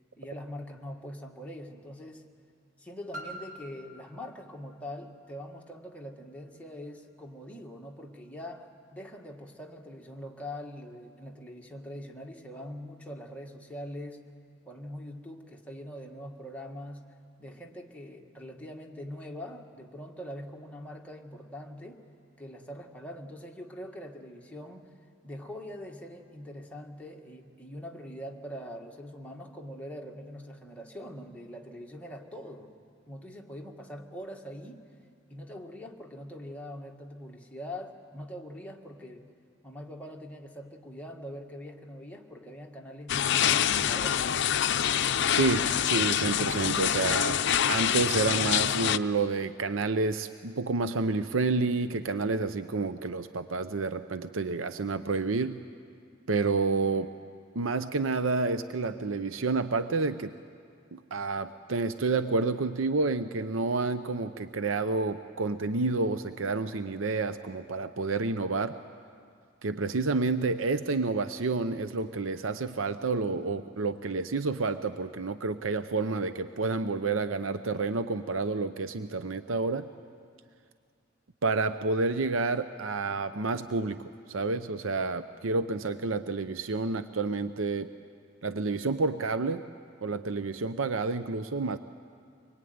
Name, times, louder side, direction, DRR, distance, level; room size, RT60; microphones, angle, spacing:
voice 1, 0.2-2.2 2.8-14.2 14.7-17.1 17.4-22.1 22.4-24.9 25.2-32.7 33.1-34.9 35.3-39.3 39.6-44.5, equal, 5° left, 0 dB, 1.9 m, -43 dB
Piano, 3.1-8.6 9.3-9.4, right 1 dB, 45° right, 4.0 m, -49 dB
Sound atmosphere inside a former underground military base, 43.1-49.0, left 9 dB, 65° left, 0.6 m, -26 dB
voice 2, 45.3-47.4 47.7-55.6 56.3-57.1 57.5-60.3 60.9-68.8 69.6-79.9 81.4-87.9 88.4-89.6 90.0-91.8, right 3 dB, 85° right, 11 dB, 0.7 m, -29 dB
24.0 x 22.0 x 9.5 m, 2.3 s
head